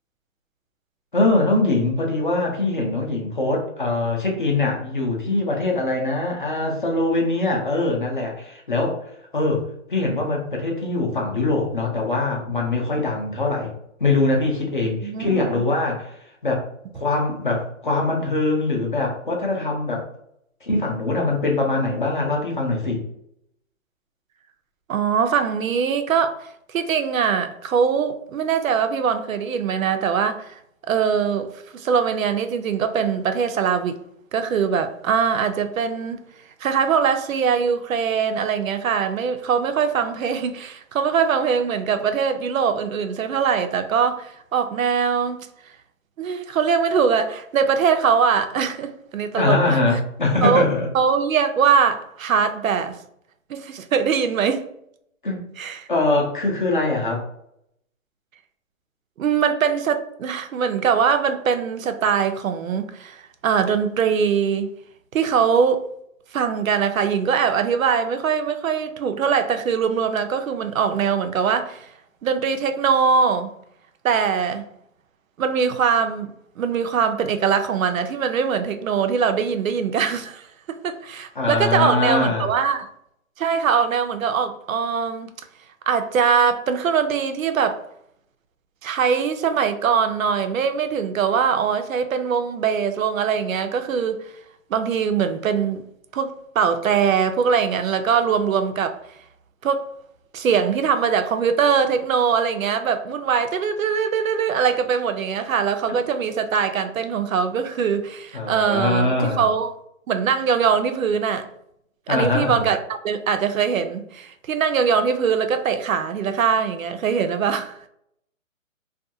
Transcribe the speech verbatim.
เออน้องหญิงพอดีว่าพี่เห็นน้องหญิงโพสต์เอ่อเช็คอินน่ะอยู่ที่ประเทศอะไรนะอ่าสโลเวเนียเออนั่นแหละแล้วเออพี่เห็นว่ามันประเทศที่อยู่ฝั่งยุโรปเนาะแต่ว่ามันไม่ค่อยดังเท่าไหร่ไม่รู้นะพี่คิดเองอืพี่อยากรู้มว่าแบบความแบบความบันเทิงหรือแบบวัฒนธรรมแบบที่ฝั่งนู้นน่ะมันเป็นประมาณไหนบ้างอ่ะเล่าให้พี่ฟังหน่อยสิอ๋อฝั่งนี้ก็ที่จริงอ่ะเขาไม่แน่ใจว่าพี่บอลเคยได้ยินไหมนะแต่ว่าเออสโลเวเนียนี่จริงๆก็เป็นประเทศสลาวิกก็คือแบบอ่าอาจจะเป็นคล้ายๆพวกรัสเซียยูเครนอะไรอย่างเงี้ยค่ะไม่เขาไม่ค่อยฟังเพลงเขาไม่ค่อยฟังเพลงเหมือนกับประเทศยุโรปอื่นๆสักเท่าไหร่แต่ก็ออกแนวเขาเรียกไม่ถูกอ่ะในประเทศเขาอ่ะอันนี้ตอ่าลก ฮะ เขาเขาเรียกว่า hard bath เคยได้ยินไหม เออคือคืออะไรอะครับอืมมันเป็นสไตเหมือนกับว่ามันเป็นสไตล์ของอ่าดนตรีที่เขาฟังกันนะคะหญิงก็แอบอธิบายไม่ค่อยไม่ค่อยถูกเท่าไหร่แต่คือรวมๆแล้วก็คือมันออกแนวเหมือนกับว่าดนตรีเทคโนแต่มันมีความมันมีความเป็นเอกลักษณ์ของมันนะที่มันไม่เหมือนเทคโนที่เราได้ยินได้ยินกัน อ่แล้วก็จะออกแนวาเหมือนกับว่าใช่ค่ะออกแนวเหมือนกับออกอมอาจจะเป็นเครื่องดนตรีที่แบบ ใช้สมัยก่อนหน่อยไม่ไม่ถึงกับว่าอ๋อใช้เป็นวงเบสวงอะไรอย่างเงี้ยก็คือบางทีเหมือนเป็นพวกเป่าแตรพวกอะไรอย่างเงี้ยแล้วก็รวมรวมกับพวกเสียงที่ทำมาจากคอมพิวเตอร์เทคโนอะไรอย่างเงี้ยแบบวุ่นวายตึ๊ดตึ๊ดตึ๊ดตึ๊ดตึ๊ดอะไรกันไปหมดอย่างเงี้ยค่ะแล้วเขาก็จะมีสไตล์การเต้นของเขาก็คืออ่เอ่อาที่เขาเหมือนนั่งยองๆที่พื้นอ่ะอัอ่านนี้พี่บอลกัฮะ บอาจจะอาจจะเคยเห็นที่นั่งยองๆที่พื้นแล้วก็เตะขาทีละข้างอย่างเงี้ยเคยเห็นหรือเปล่า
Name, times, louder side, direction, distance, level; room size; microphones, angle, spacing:
voice 1, 1.1-13.7 14.0-16.2 16.4-16.7 16.9-20.1 20.6-23.0 49.3-50.9 55.2-55.5 55.9-57.2 81.4-82.5 108.3-109.5 112.1-112.6, left 2 dB, 40° left, 0.5 m, -22 dB
voice 2, 15.0-15.4 24.9-30.6 30.9-34.0 34.3-36.2 36.6-45.4 46.2-50.0 50.4-50.7 50.9-53.0 53.5-54.6 55.6-55.9 59.2-64.7 65.1-65.8 66.3-71.9 72.2-73.5 74.0-74.6 75.4-76.3 76.6-82.9 83.4-85.3 85.9-87.8 88.8-94.2 94.7-95.8 96.1-99.0 99.6-99.9 100.3-109.7 110.1-111.5 112.1-117.8, right 6 dB, 80° right, 0.5 m, -22 dB
2.4 x 2.3 x 2.6 m
hypercardioid pair, 170°, 40 cm